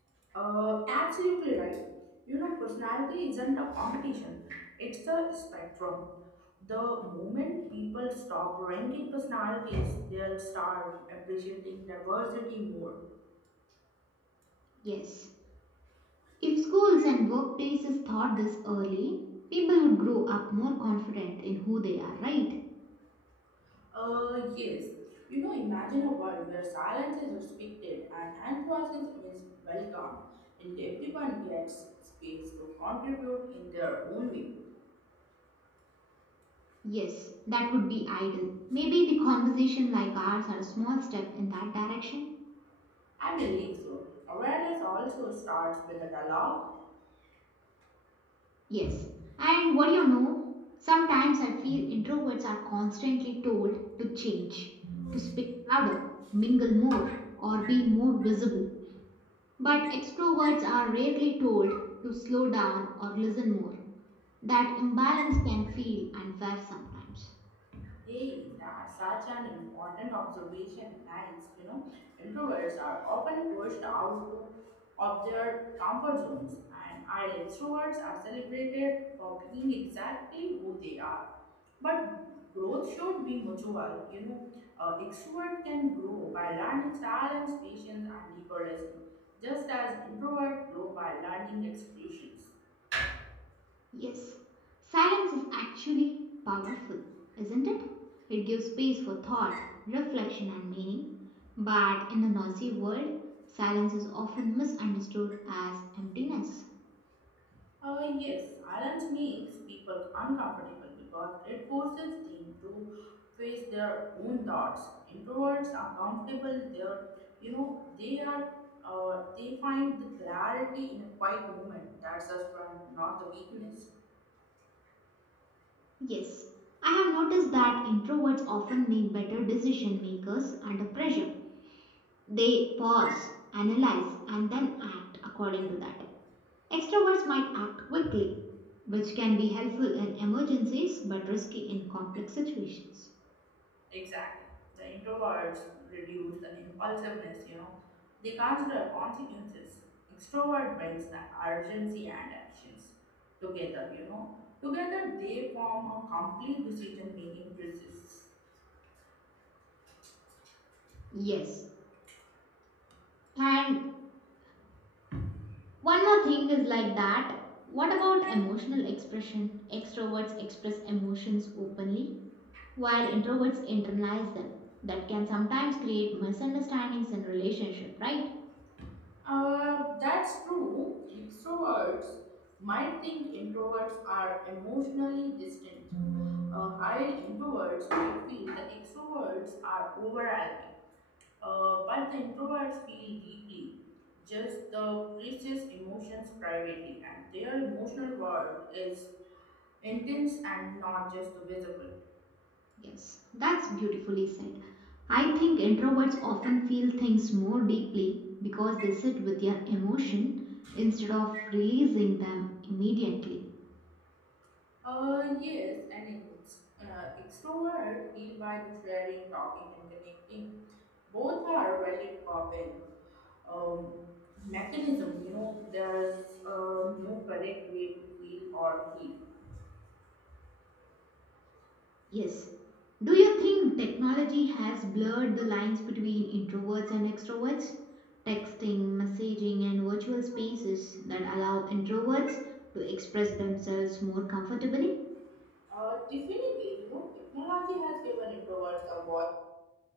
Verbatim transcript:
Uh, absolutely right. You know, personality isn't a competition, it's a spectrum. The moment people stop ranking personalities, they'll start appreciating diversity more. Yes. If schools and workplaces thought this early, people would grow up more confident in who they are, right? Uh, yes. You know, imagine a world where silence is respected and enthusiasm is welcomed, and everyone gets space to contribute in their own way. Yes, that would be ideal. Maybe the conversation like ours are a small step in that direction. I believe so. Awareness also starts with a dialogue. Yes. And what do you know? Sometimes I feel introverts are constantly told to change, to speak louder, mingle more, or be more visible. But extroverts are rarely told to slow down or listen more. That imbalance can feel unfair sometimes. Hey, that's such an important observation. Thanks. You know, introverts are often pushed out to of their comfort zones, and while extroverts are celebrated for being exactly who they are. But growth should be mutual. You know, uh, extrovert can grow by learning silence, patience, and deeper listening, just as introvert grow by learning expressions. Yes, silence is actually powerful, isn't it? It gives space for thought, reflection, and meaning. But in a noisy world, silence is often misunderstood as emptiness. Uh, yes, silence makes people uncomfortable because it forces them to face their own thoughts. Introverts are comfortable there, you know, they are uh, they find the clarity in a quiet moment. That's a strength, not the weakness. Yes, I have noticed that introverts often make better decision makers under pressure. They pause, analyze, and then act according to that. Extroverts might act quickly, which can be helpful in emergencies but risky in complex situations. Exactly. The introverts reduce the impulsiveness, you know, they consider consequences. Extrovert brings the urgency and actions together, you know. Together they form a complete decision making process. Yes. And one more thing is like that. What about emotional expression? Extroverts express emotions openly, while introverts internalize them. That can sometimes create misunderstandings in relationship, right? Uh, that's true. Extroverts might think introverts are emotionally distant, uh, while introverts might feel the extroverts are overwhelming. Uh, but the introverts feel deeply, just the process emotions privately, and their emotional world is intense and not just visible. Yes, that's beautifully said. I think introverts often feel things more deeply because they sit with their emotion instead of releasing them immediately. Uh, yes, and ex- uh, extrovert heal by the sharing, talking, and connecting. Both are valid coping um, mechanism. You know, there's uh, no correct way to feel or heal. Yes. Do you think technology has blurred the lines between introverts and extroverts? Texting, messaging, and virtual spaces that allow introverts to express themselves more comfortably? Uh, definitely, you know, technology has given introverts a voice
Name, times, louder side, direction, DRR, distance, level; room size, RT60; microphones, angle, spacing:
voice 1, 0.3-1.8 2.3-6.0 6.6-12.9 23.9-24.8 25.3-30.2 30.6-31.7 32.2-34.4 43.2-46.6 48.8-49.0 51.7-51.8 54.8-55.3 57.0-57.2 57.6-57.7 60.4-60.5 61.7-61.8 67.7-71.8 72.2-74.5 75.0-78.9 79.2-81.2 81.8-82.1 82.5-84.4 84.8-88.8 89.4-92.3 92.9-93.2 96.6-96.7 99.5-99.6 107.8-113.1 113.4-117.0 117.4-118.4 118.8-123.7 128.7-128.8 133.0-133.2 143.9-144.3 144.7-145.5 145.8-147.7 148.2-149.6 150.3-152.7 153.4-154.3 154.6-157.9 162.1-162.2 165.1-165.2 172.5-173.0 178.8-178.9 179.2-182.1 182.6-190.7 191.4-193.7 194.3-198.9 199.8-201.9 206.4-206.5 210.6-210.8 211.3-211.4 214.8-216.4 216.8-217.1 217.4-220.5 221.1-222.8 223.4-223.9 224.4-229.1 245.7-247.1 247.3-249.2, equal, 90° right, -1 dB, 0.8 m, -35 dB
voice 2, 14.8-15.3 16.4-19.2 19.5-22.5 36.8-42.2 48.7-48.9 49.4-50.4 50.8-54.7 55.1-55.3 55.6-56.0 56.3-57.0 57.4-58.7 59.6-61.7 62.0-63.7 64.4-67.3 93.9-94.3 94.9-96.1 96.5-97.0 97.4-97.8 98.3-99.5 99.9-101.0 101.6-103.1 103.5-106.6 126.0-126.3 126.8-131.3 132.3-133.3 133.5-135.0 135.3-135.9 136.7-138.3 138.9-143.1 161.1-161.4 163.4-163.8 165.8-167.2 167.7-172.1 172.8-174.5 174.8-178.2 202.8-204.5 205.1-210.3 210.7-213.4 232.1-232.4 233.0-237.7 238.3-242.3 242.7-244.9, equal, 25° right, 0 dB, 0.5 m, -29 dB
4.5 x 3.4 x 2.7 m, 1.0 s
head